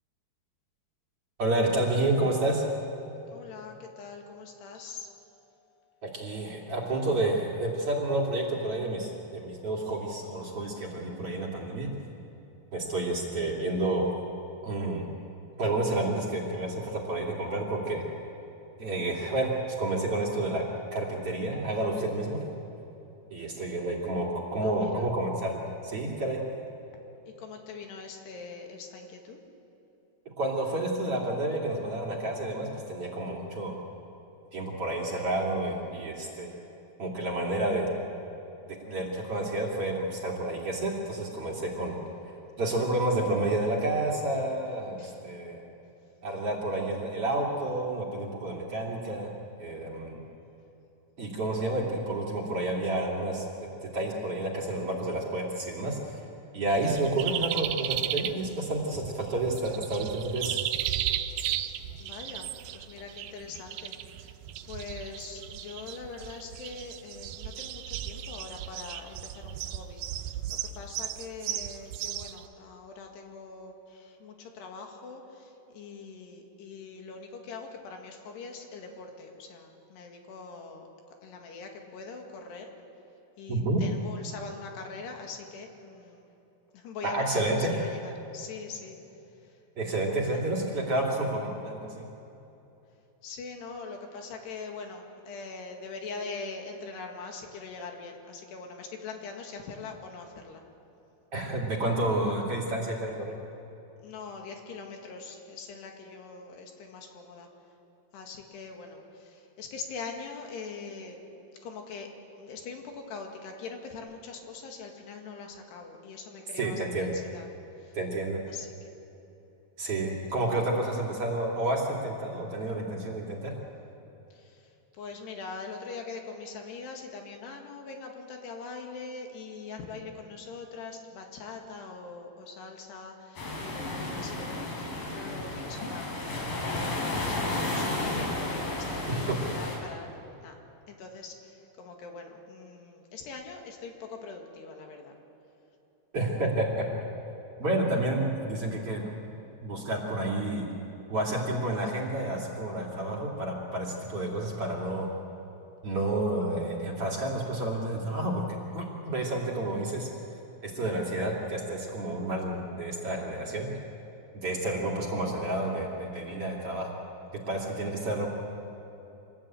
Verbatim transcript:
Hola, ¿qué tal, Vicky? ¿Cómo estás? Hola, ¿qué tal? ¿Cómo estás? Aquí a punto de, de empezar un nuevo proyecto por ahí de mis, de mis nuevos hobbies, o los hobbies que aprendí por ahí en la pandemia. Estoy este, viendo mm, algunas herramientas que, que me hacen falta por ahí de comprar porque, eh, bueno, pues comencé con esto de la carpintería, hágalo usted mismo, y estoy viendo ahí cómo, Ah, cómo, cómo mira. comenzar. Sí, caray. ¿Y cómo te vino este, esta inquietud? Cuando fue esto de la pandemia que nos mandaron a casa y demás, pues tenía como mucho tiempo por ahí encerrado y, y, este, como que la manera de, de, de luchar con la ansiedad fue buscar por ahí qué hacer. Entonces comencé con resolver problemas de plomería de la casa, este, arreglar por ahí el, el auto, aprendí un poco de mecánica. eh, y cómo se llama, y por último por ahí había algunos detalles por ahí en la casa, en los marcos de las puertas y demás. Y ahí se me ocurrió un rato, lo resulté y es bastante satisfactorio hasta, hasta ahorita. Entonces, Vaya, pues mira qué interesante. Pues yo la verdad es que eh, no tengo mucho tiempo ahora para empezar un hobby. Lo que pasa que, que bueno, ahora tengo mucho trabajo y, y lo único que hago, que para mí es hobby, es el deporte. O sea, me dedico en la medida que puedo correr y ujú. tengo el sábado una carrera, así que mm, voy a Ah, ver si consigo excelente. llegar. Sí, sí. Excelente, excelente. No sé, claro que es un hobby, claro que sí. Sí, no, lo que pasa que, bueno, eh, debería de entrenar más si quiero llegar bien. Así que, bueno, me estoy planteando si hacerla o no hacerla. ¿De cuánto, qué distancia hay que recorrer? No, diez kilómetros es en la que yo estoy más cómoda. Así que, bueno, es que este año eh, como que estoy un poco caótica. Quiero empezar muchas cosas y al final no las acabo. Y eso me crea Sí, te bastante entiendo, ansiedad. te entiendo. Así que... Sí, ¿cómo que otra cosa has empezado o has intentado o tenido la intención de intentar? Pues mira, el otro día quedé con mis amigas y también, ah, no, venga, apúntate a baile y haz baile con nosotras, bachata o, o salsa. Y bueno, al final ha sido como, no lo pienso para nada. Estoy con música y está fenomenal para nada. Entonces, como que bueno, mm, este año estoy poco productiva, la verdad. Bueno, también dicen que hay que buscar por ahí o hacer tiempo en la agenda, así como en el trabajo, para, para ese tipo de cosas, para no, no eh, enfrascarnos pues solamente en el trabajo, porque precisamente como dices, esto de la ansiedad ya está es como un mal de esta generación, de este ritmo pues como acelerado de, de, de vida, de trabajo, que parece que tiene que estar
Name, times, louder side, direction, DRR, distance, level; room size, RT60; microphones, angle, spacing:
voice 1, 1.4-2.7 6.0-11.9 12.7-14.1 14.6-15.1 15.6-18.0 18.8-20.6 20.9-22.4 23.3-26.4 30.4-33.8 34.5-36.6 37.0-37.9 38.8-42.0 42.6-45.6 46.2-49.3 49.6-50.2 51.2-53.5 53.8-56.2 56.5-60.6 83.5-83.8 87.0-87.7 89.8-92.0 101.3-103.4 116.6-117.1 117.9-118.4 119.8-123.5 139.3-139.6 146.1-146.9 147.6-149.1 149.6-150.7 151.1-155.1 155.8-160.1 160.6-163.7 164.3-166.9 167.5-168.3, right 1 dB, 35° right, -2 dB, 3.2 m, -30 dB
voice 2, 3.3-6.0 24.6-25.1 27.3-29.4 45.0-45.3 62.0-64.4 64.7-80.9 81.2-82.7 83.4-86.3 86.7-89.0 89.4-89.6 93.2-100.6 104.0-107.5 108.1-111.2 111.6-112.1 112.4-117.5 117.8-118.0 118.4-118.9 124.3-140.1 140.4-140.5 140.9-145.2, left 4 dB, 75° left, 2 dB, 4.1 m, -43 dB
sound 1, 56.7-72.5, right 11 dB, 75° right, 2.2 m, -35 dB
sound 2, 133.4-139.8, left 2 dB, 55° left, 5.6 m, -32 dB
26.0 x 20.0 x 8.9 m, 2.9 s
omnidirectional pair, 4.9 m